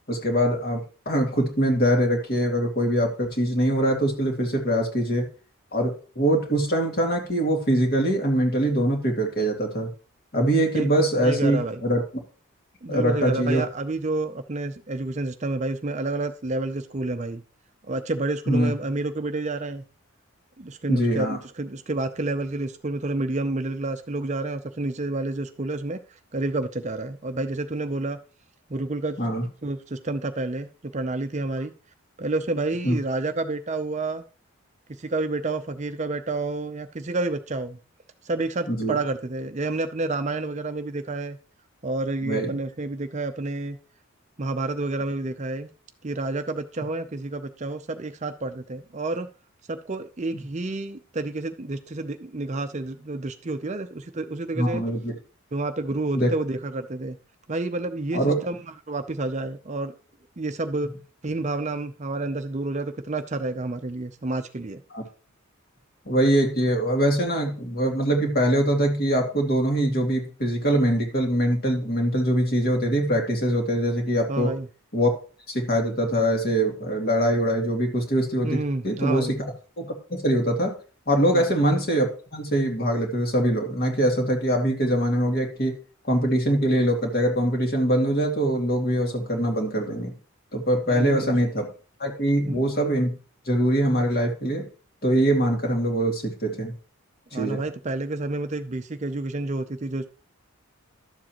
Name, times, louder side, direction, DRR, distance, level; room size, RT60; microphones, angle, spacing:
voice 1, 0.1-5.3 5.7-9.9 10.3-12.0 12.9-13.6 18.5-18.7 20.9-21.4 29.2-29.5 32.8-33.0 38.7-39.0 42.2-42.6 50.3-50.4 54.5-55.1 56.1-56.3 58.1-58.3 64.9-65.0 66.1-74.5 74.9-75.2 75.5-79.5 79.8-80.8 81.1-85.8 86.0-90.1 90.5-91.7 92.0-93.2 93.5-94.7 95.0-96.7 97.3-97.6, right 1 dB, 45° left, 2 dB, 2.3 m, -23 dB
voice 2, 11.2-11.8 12.8-17.4 17.8-19.8 20.6-28.2 28.7-29.2 29.6-30.7 30.9-31.7 32.2-34.2 35.0-37.8 38.2-41.4 41.8-43.8 44.4-45.7 46.0-49.3 49.7-54.8 55.5-57.2 57.5-58.6 58.9-59.9 60.4-60.9 61.2-64.8 74.3-74.7 78.4-79.3 81.3-81.4 90.9-91.3 92.4-92.7 97.3-100.1, right 2 dB, 30° right, 9 dB, 0.5 m, -29 dB
12.5 x 7.4 x 3.0 m, 0.37 s
head